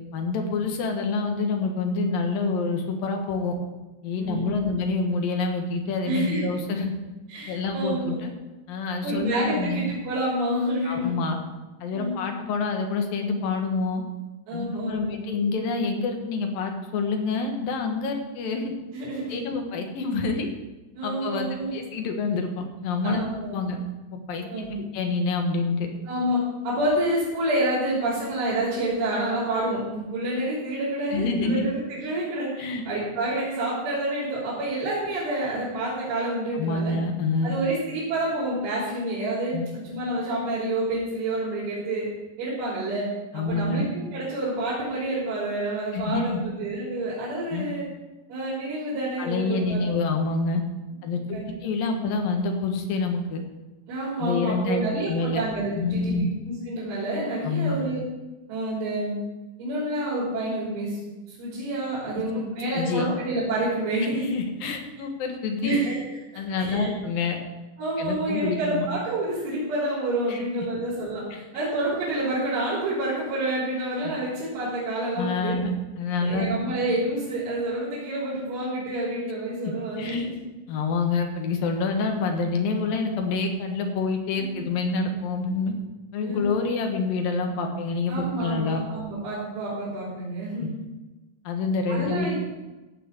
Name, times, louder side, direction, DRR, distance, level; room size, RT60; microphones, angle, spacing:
voice 1, 0.1-3.6 4.0-7.0 7.5-8.3 8.7-9.8 10.8-11.4 11.8-14.0 14.5-18.7 19.3-20.5 21.0-23.2 23.5-23.8 24.1-24.5 24.9-25.9 31.1-31.7 32.6-32.8 36.5-37.5 39.5-39.7 43.3-43.9 45.9-46.4 47.5-47.7 49.2-50.6 51.0-53.4 54.2-55.4 55.7-56.3 57.4-57.8 62.7-63.1 64.3-65.8 66.4-67.4 68.0-68.9 70.3-70.4 71.3-71.4 75.2-76.8 79.6-80.3 80.7-85.7 86.1-88.8 90.6-90.7 91.4-92.4, left 3 dB, 60° left, 4 dB, 2.7 m, -27 dB
voice 2, 4.2-4.7 6.0-6.4 7.3-8.2 9.0-11.2 11.9-12.2 14.5-15.1 18.9-19.4 21.0-21.7 23.0-23.5 24.5-24.8 26.1-37.0 37.4-42.1 42.4-47.9 48.3-49.9 51.1-51.5 53.9-58.0 58.5-59.2 59.6-61.0 61.3-64.4 65.6-66.0 66.6-66.9 67.8-75.6 76.2-80.4 84.4-84.7 86.2-86.5 88.1-90.8 91.9-92.4, right 1 dB, 90° right, -8 dB, 6.1 m, -28 dB
15.5 x 6.1 x 8.2 m, 1.1 s
omnidirectional pair, 5.3 m